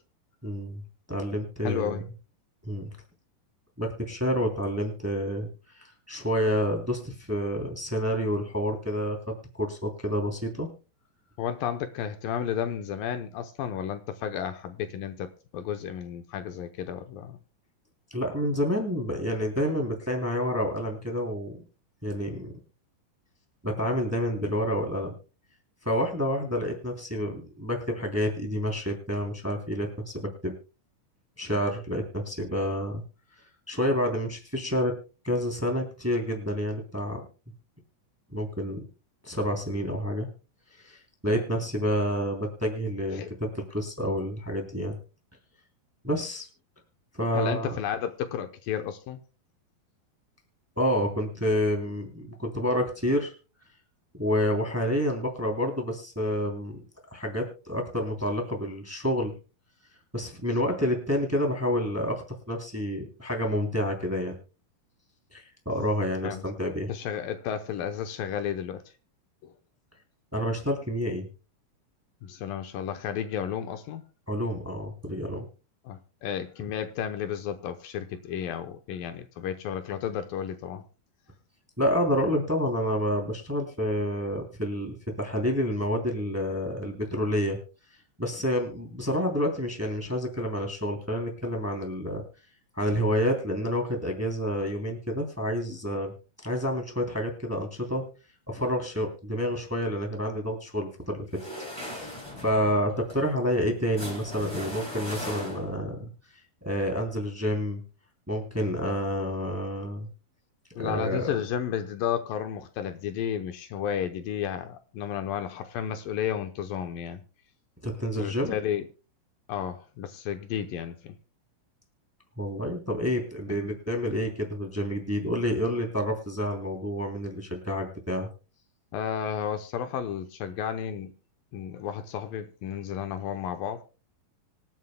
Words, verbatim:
إمم، اتعلّمت حلو أوي. إمم، باكتب شِعر واتعلّمت شوية دُست في السيناريو والحوار كده، خدت كورسات كده بسيطة. هو أنت عندك اهتمام لده من زمان أصلًا والّا أنت فجأة حبّيت إن أنت تبقى جزء من حاجة زي كده والّا؟ لأ، من زمان ب يعني دايمًا بتلاقي معايا ورقة وقلم كده ويعني باتعامل دايمًا بالورقة والقلم، فواحدة، واحدة لقيت نفسي ب باكتب حاجات، إيدي ماشية بتاع مش عارف إيه، لقيت نفسي باكتب شِعر، لقيت نفسي ب شوية بعد ما مشيت في الشِعر كذا سَنة كتير جدًا يعني بتاع ممكن سبع سنين أو حاجة، لقيت نفسي ب باتجه لكتابة القصة أو الحاجات دي يعني، بس ف هل أنت في العادة بتقرأ كتير أصلًا؟ آه، كنت م كنت باقرا كتير و وحاليًا باقرأ برضه بس آمم، حاجات أكتر متعلقة بالشغل، بس من وقت للتاني كده باحاول أخطف نفسي حاجة ممتعة كده يعني، أقراها يعني فهمت. وأستمتع أنت بيها. شغ أنت في الأساس شغّال إيه دلوقتي؟ أنا باشتغل كيميائي، بسم الله ما شاء الله، خريج علوم أصلًا؟ علوم آه، خريج علوم. آه. آآ كيميائي بتعمل إيه بالضبط أو في شركة إيه أو إيه يعني طبيعة شغلك لو تقدر تقول لي طبعًا؟ لأ أقدر أقول لك طبعًا أنا ب باشتغل في في ال في تحاليل المواد ال البترولية، بس بصراحة دلوقتي مش يعني مش عايز أتكلم عن الشغل، خلّينا نتكلم عن ال عن الهوايات، لإن أنا واخد أجازة يومين كده، فعايز عايز أعمل شوية حاجات كده أنشطة أفرّغ ش دماغي شوية، لإن كان عندي ضغط شغل الفترة اللي فاتت. فتقترح عليّا إيه تاني مثلًا إيه؟ ممكن مثلًا آآ أنزل الgym ممكن آآ لا، لا، تنزل الgym بس دي ده قرار مختلف، دي دي مش هواية، دي دي نوع من أنواع حرفيًا مسؤولية وانتظام يعني، أنت بتنزل gym؟ فبالتالي آه، بس جديد يعني فيه. والله طب إيه بت ب إمم. بتعمل إيه كده في الgym جديد؟ قُل لي قُل لي اتعرّفت إزاي على الموضوع، مين اللي شجّعك بتاع؟ آآ هو الصراحة اللي شجّعني ن واحد صاحبي بننزل أنا وهو مع بعض.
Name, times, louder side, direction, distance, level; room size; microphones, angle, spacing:
voice 1, 0.4-0.8 1.1-2.0 2.6-2.9 3.8-5.5 5.8-10.7 18.1-21.6 22.0-22.5 23.6-25.1 25.8-30.5 31.4-33.0 33.7-35.0 35.2-37.2 38.3-38.8 39.2-40.3 40.8-45.0 46.0-46.5 47.1-47.8 50.8-53.3 54.1-56.8 57.1-59.3 60.1-64.3 65.3-66.9 70.3-71.3 74.3-75.5 81.8-87.6 88.2-92.2 92.8-96.1 96.4-98.1 98.5-101.3 101.9-106.1 106.6-107.8 108.3-110.1 110.8-111.3 117.8-118.6 122.4-128.3, equal, 5° right, 2.3 m, -29 dB
voice 2, 1.6-2.0 11.4-17.4 41.3-41.5 43.1-43.3 47.3-49.2 66.2-66.4 66.9-68.8 69.4-69.5 72.2-74.0 75.9-80.8 95.7-95.8 110.8-117.2 118.2-118.9 119.5-121.2 123.5-123.7 128.9-131.1 131.5-133.8, left 9 dB, 75° left, 2.5 m, -32 dB
sound 1, 101.3-105.9, left 1 dB, 10° left, 7.4 m, -38 dB
26.0 x 9.3 x 2.2 m
omnidirectional pair, 4.2 m